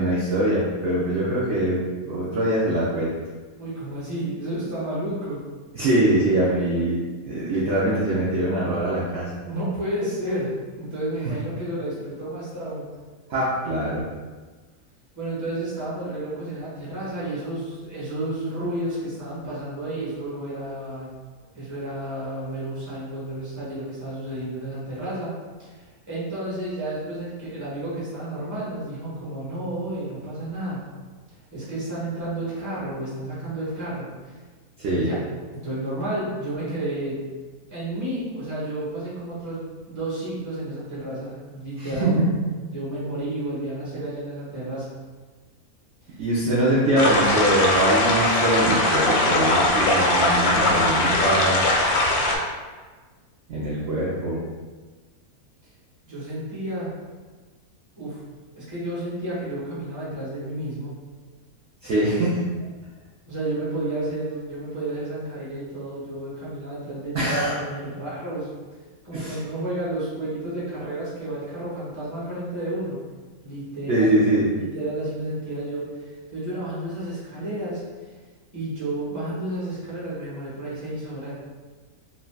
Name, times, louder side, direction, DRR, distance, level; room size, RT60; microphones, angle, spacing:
voice 1, 0.0-3.1 5.7-7.0 7.3-9.3 13.3-14.0 34.8-35.1 41.9-42.2 46.2-51.6 53.5-54.4 61.8-62.4 67.1-67.6 69.1-69.4 73.9-74.5, right 1 dB, 65° right, -8 dB, 0.8 m, -23 dB
voice 2, 3.6-5.4 9.4-12.8 15.1-21.1 21.5-25.3 25.6-30.9 31.5-34.3 34.9-37.3 37.7-42.4 42.7-44.9 46.0-46.2 56.0-56.9 58.0-58.2 58.6-60.9 63.3-68.5 69.0-73.0 73.4-74.2 74.5-78.1 78.5-81.3, right 1 dB, 15° right, -10 dB, 0.9 m, -31 dB
sound 1, 47.0-52.4, left 2 dB, 85° left, 1.1 m, -20 dB
3.2 x 2.6 x 2.2 m, 1.4 s
omnidirectional pair, 1.6 m